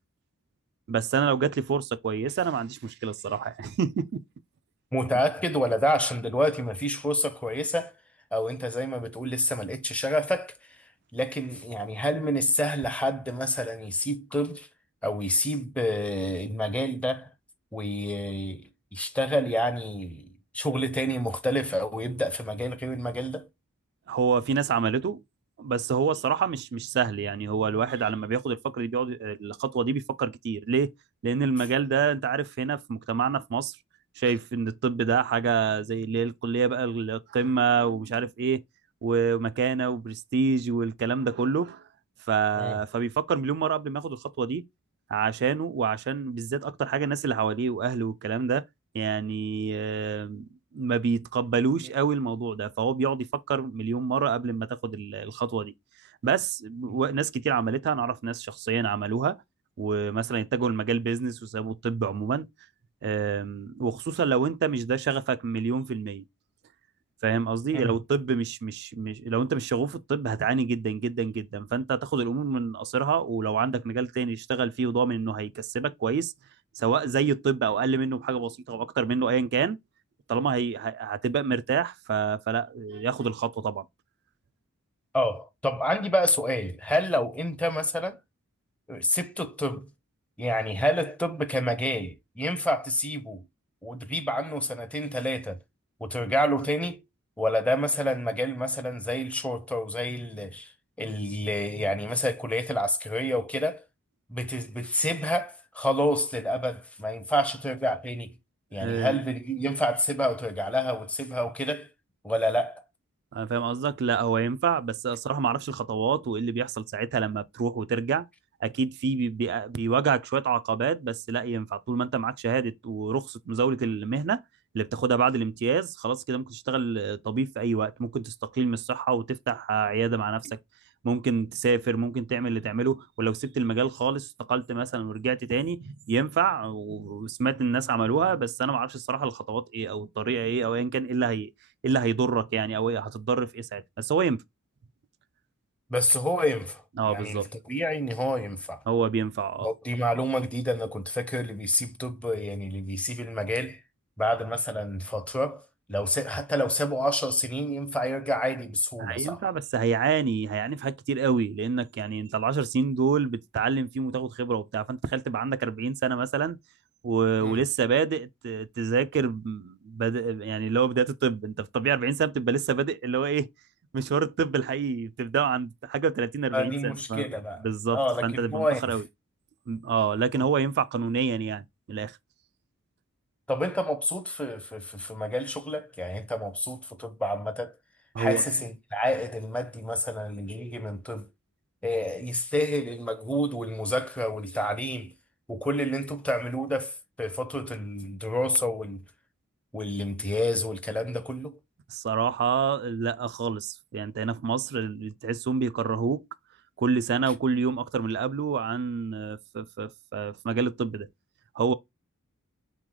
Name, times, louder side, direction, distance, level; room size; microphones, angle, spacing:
voice 1, 0.9-4.2 24.1-25.2 25.6-30.9 31.2-33.7 34.2-38.6 39.0-41.8 42.3-44.6 45.1-48.6 48.9-50.5 50.7-55.7 56.2-59.4 59.8-62.5 63.0-66.2 67.2-76.3 76.8-79.8 80.3-83.8 108.8-109.2 113.3-118.2 118.6-124.4 124.7-130.5 131.0-141.5 141.8-144.4 147.0-147.5 148.9-149.7 159.0-166.6 167.0-173.5 173.9-177.3 177.6-179.0 179.7-181.6 181.9-182.2 188.1-188.4 201.9-206.2 206.8-211.1 211.6-211.7, right 6 dB, 50° right, 0.3 m, -27 dB
voice 2, 4.9-7.9 8.3-10.6 11.1-14.7 15.0-17.3 17.7-20.3 20.5-23.5 42.6-42.8 51.8-51.9 56.9-57.0 67.7-67.9 85.1-88.2 88.9-89.9 90.4-93.4 93.8-95.6 96.0-97.0 97.4-100.7 101.0-103.8 104.3-108.3 108.7-111.9 112.2-112.8 145.9-148.8 149.6-153.8 154.2-159.4 167.4-167.6 176.5-177.6 177.9-179.0 180.3-180.4 183.5-187.7 188.2-191.3 191.8-195.1 195.5-199.0 199.7-201.6, equal, 5° left, 0.6 m, -28 dB
3.7 x 3.2 x 3.7 m
head